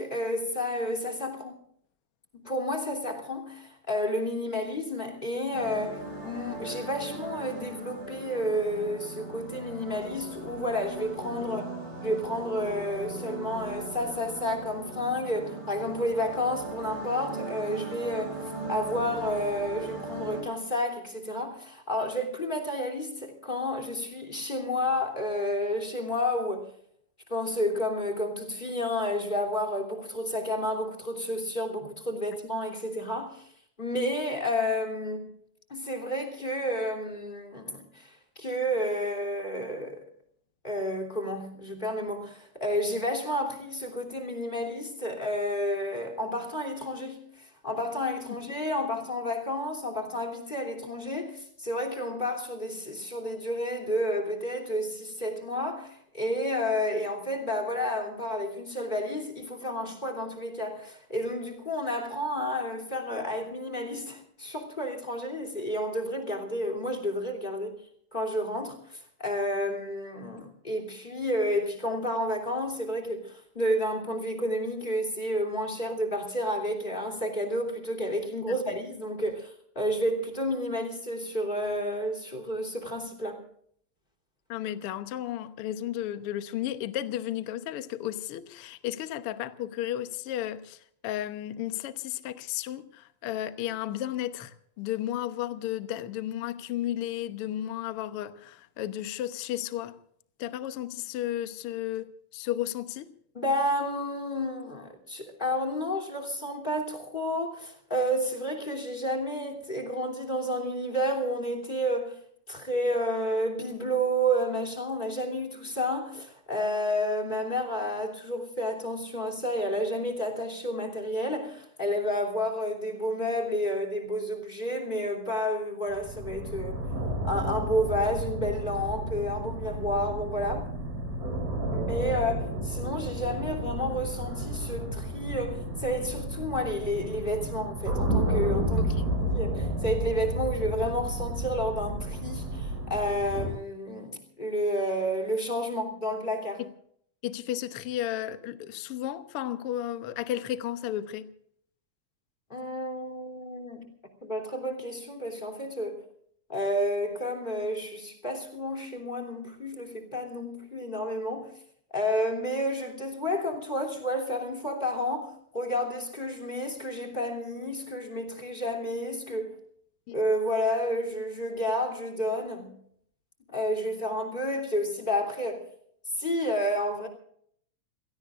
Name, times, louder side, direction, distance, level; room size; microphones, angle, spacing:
voice 1, 0.0-1.6 2.4-11.7 12.0-26.7 27.3-33.4 33.8-35.3 35.7-40.0 40.6-67.7 68.1-83.4 103.3-112.2 112.5-126.8 127.2-130.7 131.7-138.9 139.2-146.6 152.5-153.9 154.2-156.0 156.5-161.6 161.9-169.5 170.1-172.8 173.5-175.7 176.2-177.1, equal, 15° left, 2.9 m, -30 dB
sound 1, 5.5-20.4, right 2 dB, 90° right, 8.7 m, -39 dB
voice 2, 78.5-78.8 84.5-100.0 100.4-103.1 138.9-139.1 146.6-146.7 147.2-151.3 170.1-170.2, left 12 dB, 75° left, 1.3 m, -33 dB
sound 2, 125.9-143.5, right 1 dB, 70° right, 5.3 m, -31 dB
29.5 x 17.0 x 2.5 m
omnidirectional pair, 4.1 m